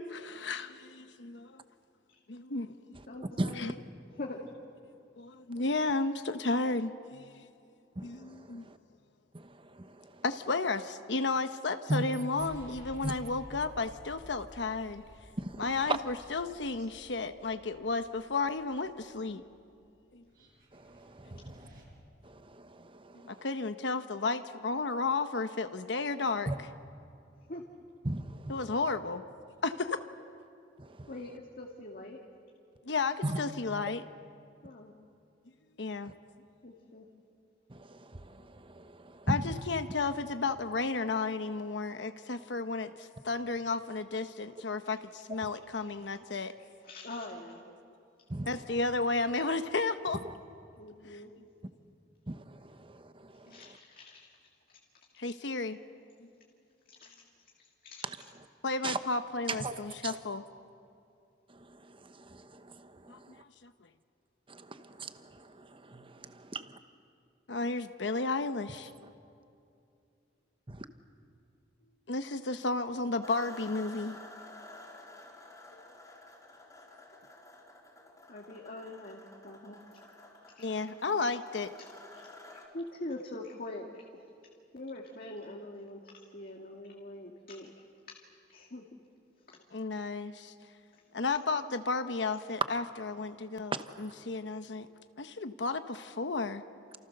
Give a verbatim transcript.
Yeah, I'm still tired. I swear, you know, I slept so damn long, even when I woke up, I still felt tired. My eyes were still seeing shit like it was before I even went to sleep. I couldn't even tell if the lights were on or off, or if it was day or dark. It was horrible. Wait, you could still see light? Yeah, I could still see light. Oh. Yeah. I just can't tell if it's about the rain or not anymore, except for when it's thundering off in a distance, or if I could smell it coming, that's it. Oh. That's the other way I'm able to tell. Hey Siri, play my pop playlist on shuffle. Oh, here's Billie Eilish. This is the song that was on the Barbie movie. Barbie, oh yeah. Yeah, I liked it. Me too, to a point. Me and my friend Emily went to see it, and we were wearing pink. Nice. And I bought the Barbie outfit after I went to go and see it, and I was like, I should have bought it before.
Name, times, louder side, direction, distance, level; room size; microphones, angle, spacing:
voice 1, 0.0-1.6 2.3-2.8 3.6-3.7 5.2-7.4 8.0-8.7 10.2-15.0 15.6-19.4 20.1-20.2 23.2-26.7 28.5-29.2 29.6-30.0 32.8-34.0 35.8-36.1 39.3-46.5 48.5-50.2 55.2-55.8 56.2-56.3 58.6-60.4 63.1-63.2 63.6-63.7 67.5-68.9 72.1-74.2 75.7-75.8 80.6-81.7 89.7-90.5 91.1-94.9 95.2-96.6, left 3 dB, 80° left, 1.0 m, -33 dB
voice 2, 3.1-3.8 4.2-4.4 27.5-27.6 31.1-32.2 34.6-34.9 36.6-37.1 46.8-47.6 50.8-51.3 53.4-54.4 56.9-57.1 57.8-58.0 78.3-79.8 80.6-80.7 82.1-84.3 84.7-87.7 88.1-88.2 88.5-88.8, left 2 dB, 55° left, 2.0 m, -44 dB
voice 3, 8.0-8.8 9.3-10.2 11.9-12.0 13.0-13.1 15.4-16.0 20.7-21.5 22.2-23.5 26.5-26.6 28.0-28.6 30.8-31.1 33.2-33.4 36.0-36.1 37.7-39.5 48.3-48.5 52.3-53.6 58.8-59.0 59.6-60.1 61.5-63.4 64.5-66.8 70.7-70.8 93.7-93.8, right 2 dB, 30° right, 1.0 m, -38 dB
sound 1, 12.4-21.8, equal, 55° right, 7.8 m, -54 dB
sound 2, 73.2-82.6, left 1 dB, 20° left, 3.8 m, -52 dB
29.5 x 28.0 x 6.7 m
head